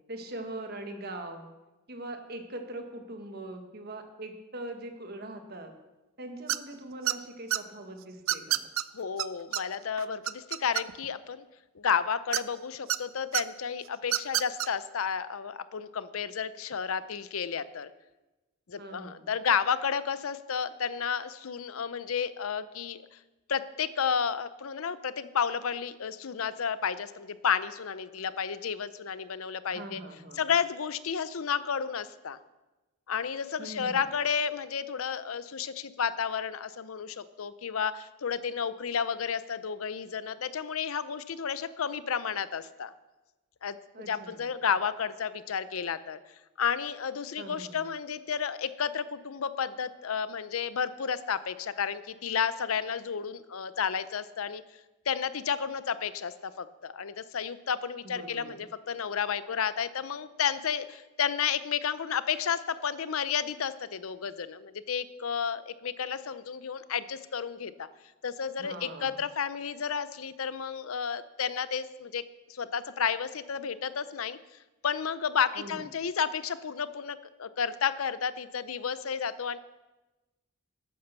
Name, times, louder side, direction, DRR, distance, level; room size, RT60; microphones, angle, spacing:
voice 1, 0.1-1.5 1.9-5.7 6.2-8.6 18.8-19.3 29.7-30.5 33.6-34.0 43.9-44.4 47.4-47.8 58.0-58.6 68.6-69.2 75.5-75.8, right 1 dB, 50° right, 5 dB, 1.5 m, -42 dB
sound 1, 6.5-6.7 7.1-7.6 8.3-8.8 9.2-9.3 9.5-9.6 10.0-11.1 12.3-13.0 13.3-13.4 14.0-14.7, right 13 dB, 70° right, 0.4 m, -28 dB
voice 2, 8.9-11.4 11.7-17.9 18.7-23.0 23.5-30.0 30.4-32.4 33.1-42.9 43.6-43.8 44.1-46.2 46.6-54.6 55.1-67.9 68.2-72.2 72.5-74.4 74.8-79.6, left 7 dB, 85° left, 14 dB, 0.6 m, -32 dB
12.0 x 8.5 x 6.8 m, 1.1 s
head